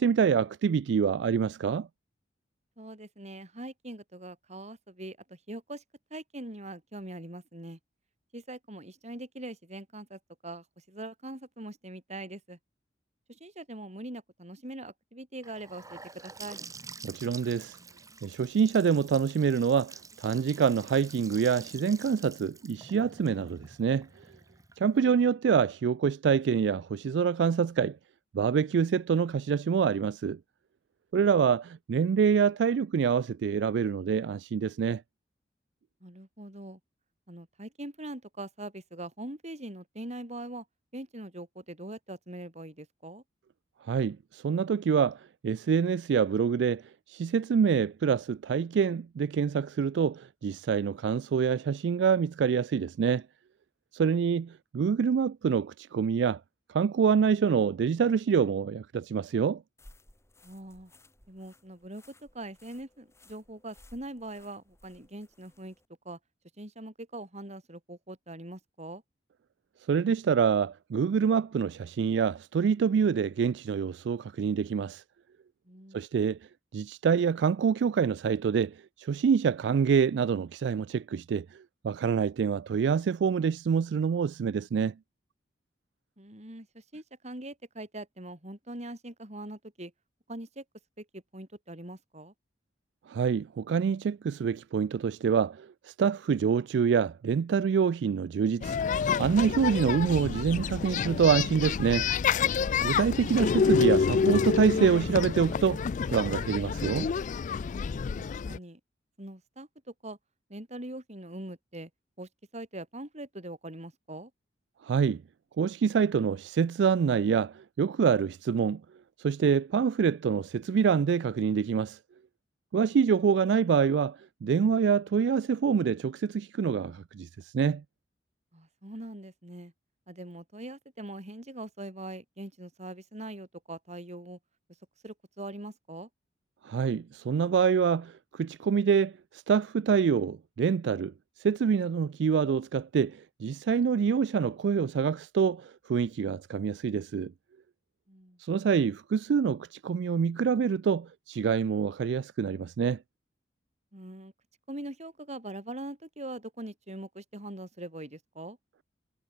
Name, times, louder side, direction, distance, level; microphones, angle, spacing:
voice 1, 0.0-1.9 17.0-17.8 18.2-24.1 24.8-28.0 28.3-30.4 31.1-35.0 43.9-46.8 47.1-53.2 53.9-56.4 56.7-59.6 69.9-75.0 75.9-76.4 76.7-81.5 81.8-84.9 93.1-98.8 99.2-102.1 102.8-105.8 106.1-107.1 114.8-115.2 115.6-118.8 119.2-122.0 122.7-127.8 136.6-141.1 141.4-147.3 148.4-153.0, right 6 dB, 70° right, 0.3 m, -26 dB
voice 2, 2.8-5.8 6.1-7.8 8.3-12.6 13.3-16.6 36.0-36.8 37.3-40.7 40.9-43.2 60.4-60.9 61.3-62.0 62.3-65.8 66.0-66.2 66.6-69.0 75.7-76.0 86.2-89.9 90.3-90.6 91.0-92.3 107.8-108.8 109.2-110.2 110.5-111.9 112.2-114.3 128.5-129.7 130.1-134.4 135.0-136.1 148.1-148.4 153.9-154.3 154.7-158.6, right 1 dB, 40° right, 5.6 m, -42 dB
Gurgling / Sink (filling or washing) / Bathtub (filling or washing), 15.4-25.3, right 4 dB, 20° right, 2.3 m, -48 dB
sound 1, 59.8-65.9, left 1 dB, 15° left, 7.9 m, -59 dB
sound 2, 98.6-108.6, left 6 dB, 45° left, 0.3 m, -28 dB
head